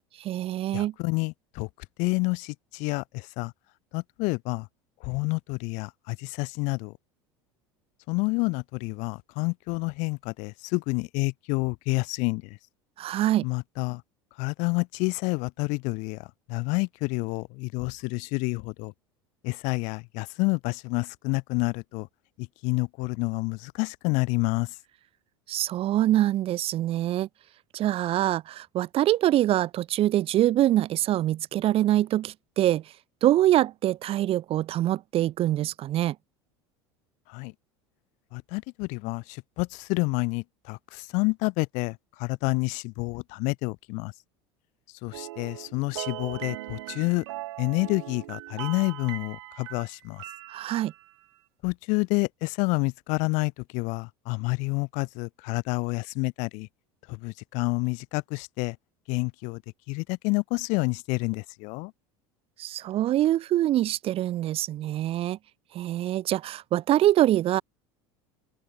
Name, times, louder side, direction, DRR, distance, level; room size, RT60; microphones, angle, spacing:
voice 1, 0.2-0.9 13.0-13.5 25.5-27.3 27.7-32.8 33.2-36.2 50.5-50.9 62.6-65.4 65.7-67.6, right 13 dB, 45° right, 0.6 m, -24 dB
voice 2, 0.7-1.7 2.0-3.5 3.9-4.7 5.0-6.9 8.1-12.6 13.4-14.0 14.4-18.9 19.4-22.1 22.4-24.8 37.3-37.5 38.3-44.1 45.0-47.2 47.6-50.2 51.6-56.7 57.1-58.8 59.1-59.6 59.9-61.9, left 28 dB, 60° left, 1.3 m, -29 dB
sound 1, 45.1-51.1, right 17 dB, 75° right, 3.8 m, -39 dB
open air
hypercardioid pair, 80°, 14 cm